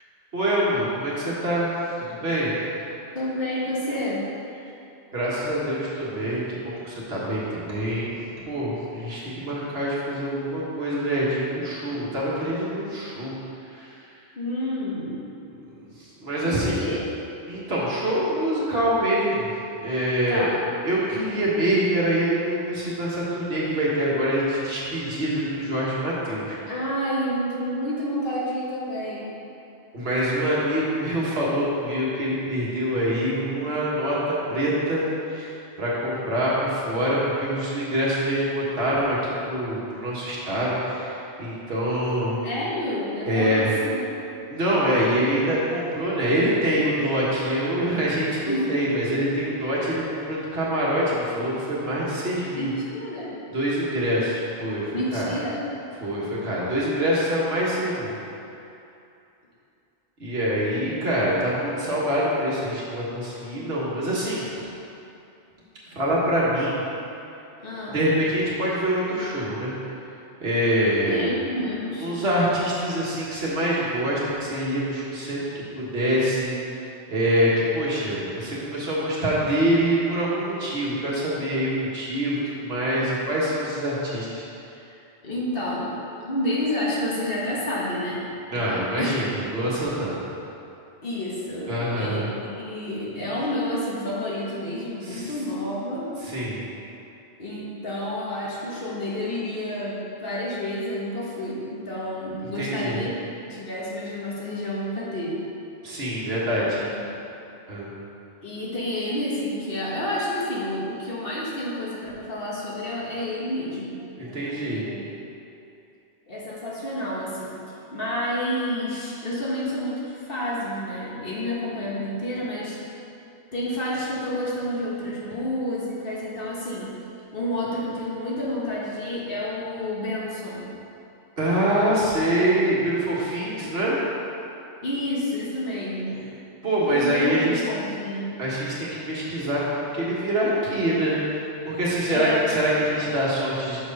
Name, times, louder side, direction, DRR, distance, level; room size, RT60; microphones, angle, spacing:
voice 1, 0.3-2.5 5.1-8.1 8.4-13.3 13.6-14.0 16.0-16.8 17.5-19.5 19.8-20.4 20.8-26.6 29.9-39.2 39.4-42.4 43.2-43.7 44.5-52.7 53.5-55.3 56.0-58.1 60.2-64.5 65.9-66.8 67.9-69.7 70.4-71.3 72.0-76.5 77.1-84.5 88.5-90.2 91.7-92.3 95.1-95.3 96.2-96.6 102.5-103.0 105.8-106.8 107.7-107.9 114.2-114.8 131.4-134.0 136.6-137.6 138.4-143.8, equal, 60° right, -7 dB, 1.6 m, -25 dB
voice 2, 3.1-4.2 14.4-15.3 16.4-17.0 20.3-20.6 26.7-29.3 42.4-44.4 48.5-48.7 52.5-53.4 54.9-55.6 67.6-68.0 71.1-72.1 85.2-85.9 86.3-88.2 89.0-89.1 91.0-96.1 97.4-103.2 103.4-105.4 106.4-107.2 108.4-114.0 114.3-115.2 116.3-117.5 117.9-122.8 123.5-126.9 127.3-130.7 134.8-136.2 136.9-138.3 142.1-142.4, left 1 dB, 50° left, -6 dB, 1.4 m, -29 dB
6.4 x 4.6 x 5.3 m, 2.7 s
omnidirectional pair, 1.2 m